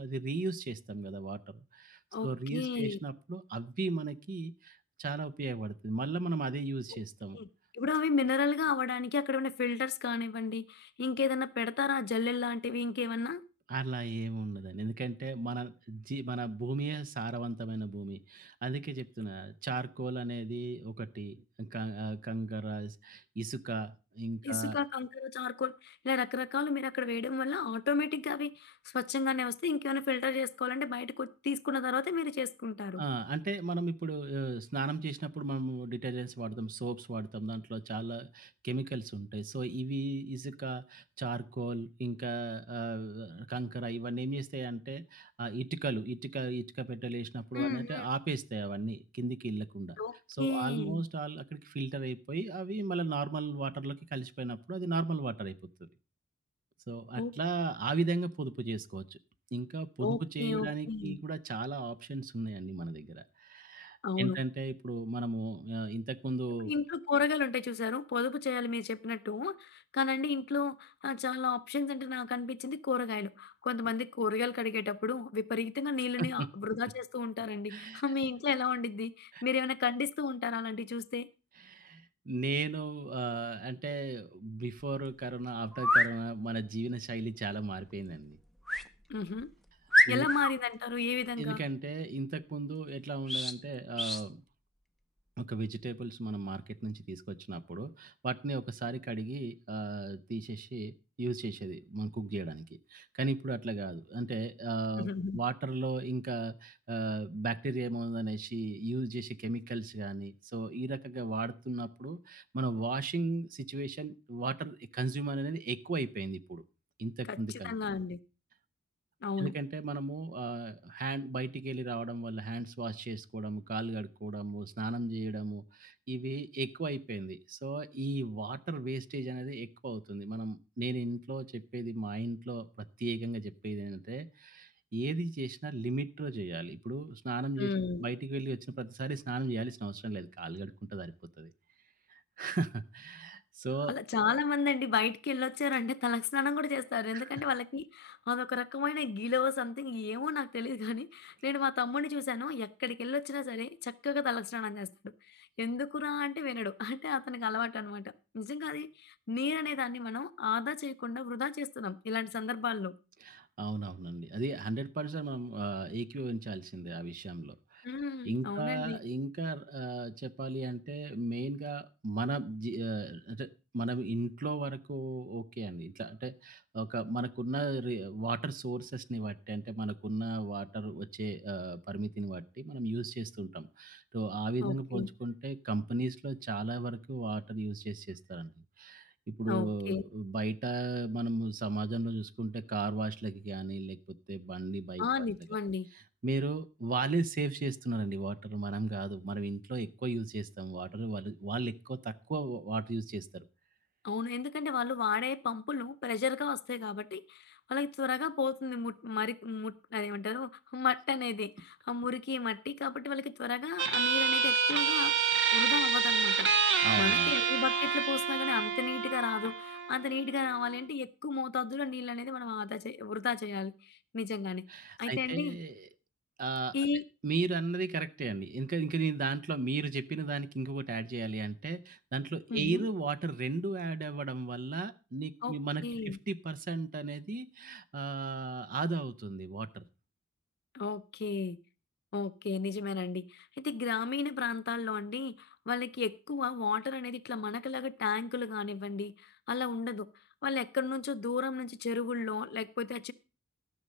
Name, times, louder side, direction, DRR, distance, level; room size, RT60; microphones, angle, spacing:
voice 1, 0.0-7.4 13.7-24.8 33.0-50.0 50.4-55.5 56.9-59.2 59.5-66.7 76.2-76.5 77.7-78.0 79.3-79.4 81.6-88.4 90.1-90.3 91.4-94.4 95.4-100.9 101.2-102.6 102.9-116.6 117.0-117.8 119.4-132.7 133.0-137.7 138.0-141.5 142.1-143.9 147.1-147.3 163.2-167.9 168.2-173.5 173.7-188.5 188.8-194.0 194.3-195.0 196.2-203.4 216.8-217.3 224.7-225.9 226.4-226.7 227.2-239.9, right 3 dB, 45° right, 16 dB, 0.6 m, -36 dB
voice 2, 2.1-3.0 6.9-7.0 7.3-7.5 7.7-13.4 24.4-33.0 47.6-48.1 50.0-51.0 57.1-57.3 60.0-61.2 64.0-64.4 66.7-81.3 89.1-89.5 90.1-91.6 104.9-105.4 117.3-117.4 117.6-118.2 119.2-119.5 137.6-138.1 143.8-154.9 155.6-162.9 167.8-169.0 184.6-185.1 189.5-190.0 195.0-195.9 204.0-215.1 215.5-216.5 217.0-224.6 225.0-225.6 226.7-227.0 232.5-232.9 235.4-235.5 235.8-236.2 240.7-241.6 242.1-250.1 250.4-253.1, left 5 dB, 50° left, 16 dB, 0.5 m, -33 dB
sound 1, 84.8-84.9 85.7-86.1 88.7-88.9 89.4-89.5 89.9-90.5 93.3-93.6 94.0-94.2, left 1 dB, ahead, 0.5 m, -27 dB
sound 2, 213.8-220.8, right 6 dB, 60° right, 1.1 m, -28 dB
13.0 x 6.4 x 5.3 m, 0.31 s
head